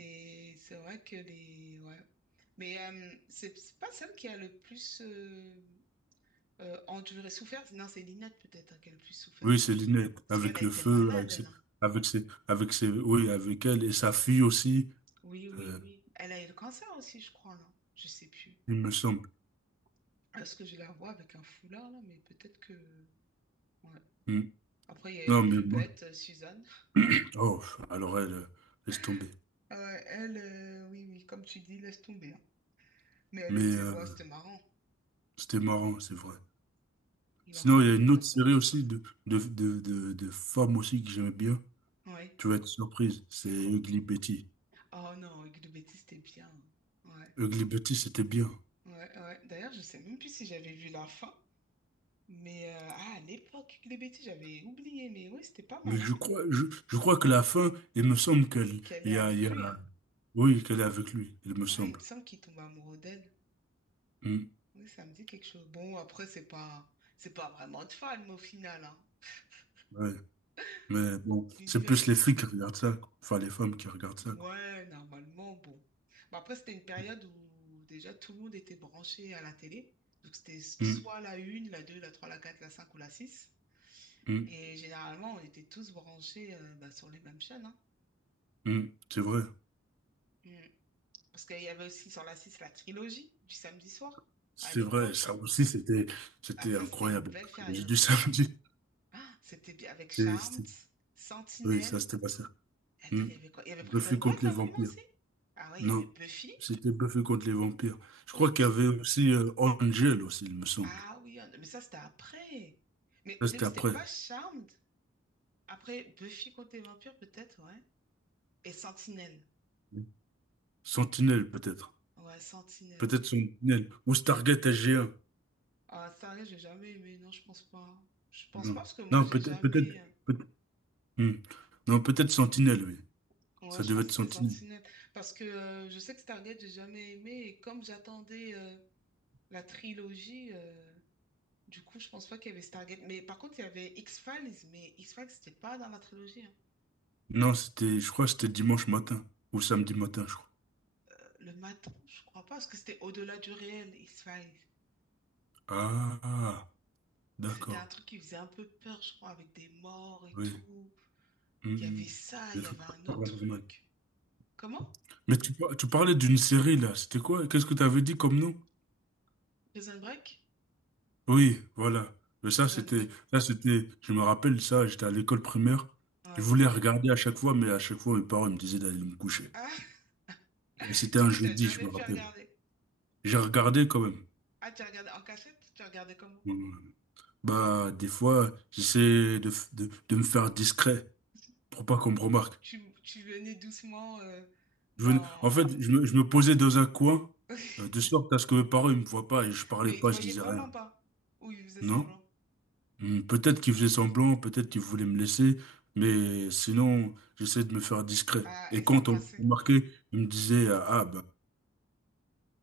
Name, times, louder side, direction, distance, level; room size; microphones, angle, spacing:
voice 1, 0.0-2.0 2.6-5.8 6.6-9.5 10.3-11.6 15.2-18.5 20.3-23.1 23.8-24.0 24.9-26.8 28.9-29.3 29.7-32.4 32.8-34.6 37.5-38.5 42.0-42.3 43.4-43.8 44.7-46.7 47.0-47.3 48.8-51.3 52.3-56.1 58.8-59.8 61.7-63.3 64.7-69.6 70.6-70.9 71.6-72.1 74.2-75.8 76.1-79.8 80.3-83.5 83.7-87.7 90.4-90.7 91.3-94.2 94.6-95.1 96.6-98.0 99.1-100.9 101.2-102.0 103.0-105.1 105.6-106.6 108.3-108.7 110.8-112.7 113.1-114.8 115.7-117.8 118.6-119.4 122.2-123.1 125.9-130.1 133.6-138.8 139.5-141.0 141.7-146.5 151.1-154.6 157.5-161.1 161.8-163.8 164.6-164.8 169.7-170.4 172.6-173.1 176.2-176.5 179.5-180.4 180.8-182.5 184.6-186.4 191.4-191.5 192.6-194.5 195.0-195.6 197.5-198.1 199.4-200.9 201.4-202.2 208.4-209.4, right 3 dB, 45° right, 1.6 m, -47 dB
voice 2, 9.4-11.4 11.8-14.9 15.6-15.8 18.7-19.2 24.3-24.5 25.3-25.8 27.0-28.5 28.9-29.2 33.5-34.1 35.5-36.4 37.5-39.0 39.3-41.6 42.4-44.4 47.4-48.5 55.8-59.8 60.3-61.9 64.2-64.5 69.9-70.2 70.9-73.0 73.2-74.4 80.8-81.0 84.3-84.5 88.6-89.5 94.6-97.3 97.7-98.5 100.2-100.4 101.6-102.5 103.1-103.3 103.9-104.9 105.8-106.0 106.6-108.0 108.3-110.9 113.4-113.9 119.9-120.0 120.9-121.9 123.0-125.1 128.6-128.8 129.1-129.9 130.3-130.4 131.2-131.6 131.9-133.0 133.8-134.5 147.3-149.2 149.5-150.4 155.7-156.6 157.4-157.8 160.4-160.6 161.6-162.0 163.1-163.6 165.3-168.6 171.3-172.1 172.4-173.1 173.3-175.8 176.4-179.5 180.8-182.2 183.2-184.2 186.5-186.8 187.4-191.0 191.7-192.5 195.0-197.2 197.8-200.6 201.8-202.0 203.0-207.1 207.4-208.4 208.7-211.2, right 4 dB, 85° right, 0.8 m, -28 dB
23.0 x 7.7 x 2.9 m
head